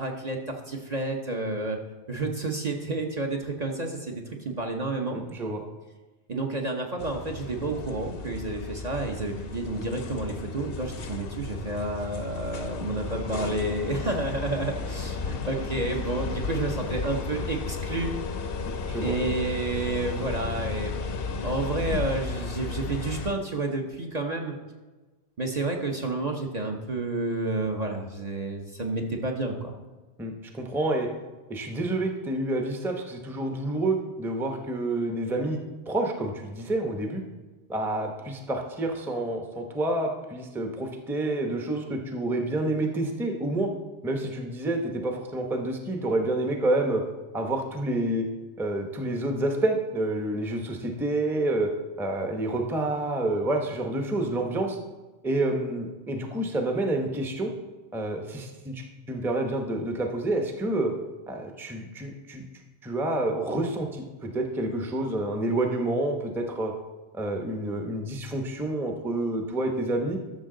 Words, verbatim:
Raclette, tartiflette, heu, jeux de société, tu vois? Des trucs comme ça, ça c'est des trucs qui me parlent énormément. Je vois. Et donc la dernière fois, bah, en fait, j'étais pas au courant qu'ils avaient fait ça et ils avaient publié donc directement les photos. Tu vois, j'étais tombé dessus, j'ai fait: «Ah, on m'en a pas parlé». OK, bon, du coup, je me sentais un peu exclu Je vois. et voilà et en vrai, heu, j'ai j'ai fait du chemin, tu vois, depuis quand même. Mais c'est vrai que sur le moment, j'étais un peu, heu, voilà, j'ai ça me mettait pas bien, quoi. Mmh, je comprends et et je suis désolé que tu aies eu à vivre ça parce que c'est toujours douloureux de voir que des amis proches, comme tu le disais au début, bah, puissent partir sans sans toi, puissent, profiter de choses que tu aurais bien aimé tester au moins. Même si tu le disais, tu étais pas forcément fan de ski, tu aurais bien aimé quand même, avoir tous les, heu, tous les autres aspects, heu, les jeux de société, heu heu, les repas, heu, voilà ce genre de choses, l'ambiance et hem et du coup ça m'amène à une question. Heu, si si tu tu me permets bien de de te la poser, est-ce que, heu, tu tu tu tu tu as, heu, ressenti peut-être quelque chose, un éloignement, peut-être, heu une, une dysfonction entre toi et tes amis?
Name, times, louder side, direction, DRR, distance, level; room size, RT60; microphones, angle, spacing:
voice 1, 0.0-1.8 2.1-5.2 6.3-18.1 19.0-20.9 21.3-24.6 25.4-29.7, right 2 dB, 40° right, 1 dB, 0.9 m, -30 dB
voice 2, 5.1-5.6 18.6-19.2 30.2-31.1 31.5-35.6 35.9-37.2 37.7-43.7 44.0-47.0 47.3-48.2 48.6-51.7 52.0-54.8 55.2-57.5 57.9-60.9 61.3-62.4 62.8-66.7 67.1-70.2, right 2 dB, ahead, 3 dB, 0.7 m, -28 dB
sound 1, 7.0-23.3, left 4 dB, 60° left, 0.9 m, -34 dB
12.5 x 6.3 x 3.8 m, 1.2 s
omnidirectional pair, 1.2 m